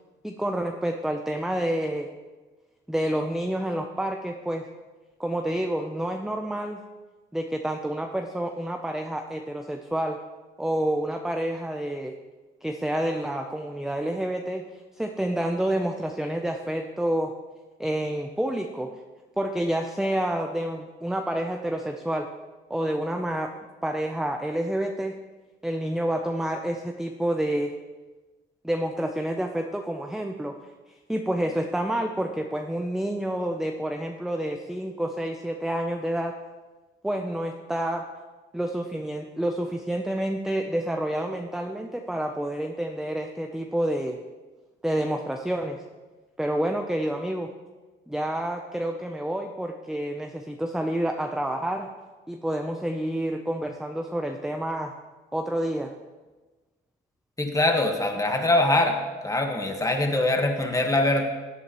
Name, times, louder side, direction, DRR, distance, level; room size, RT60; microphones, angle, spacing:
voice 1, 0.2-2.1 2.9-4.6 5.2-6.8 7.3-10.2 10.6-12.1 12.6-14.6 15.0-17.4 17.8-18.9 19.4-22.3 22.7-23.5 23.8-25.1 25.6-27.7 28.6-30.6 31.1-36.3 37.0-38.0 38.5-44.2 44.8-45.8 46.4-47.5 48.1-51.9 52.3-54.9 55.3-55.9, right 1 dB, ahead, 3 dB, 0.7 m, -28 dB
voice 2, 57.4-59.0 59.2-61.2, left 2 dB, 15° left, 3 dB, 1.7 m, -23 dB
16.5 x 8.8 x 3.1 m, 1.3 s
cardioid pair, 90°, 20 cm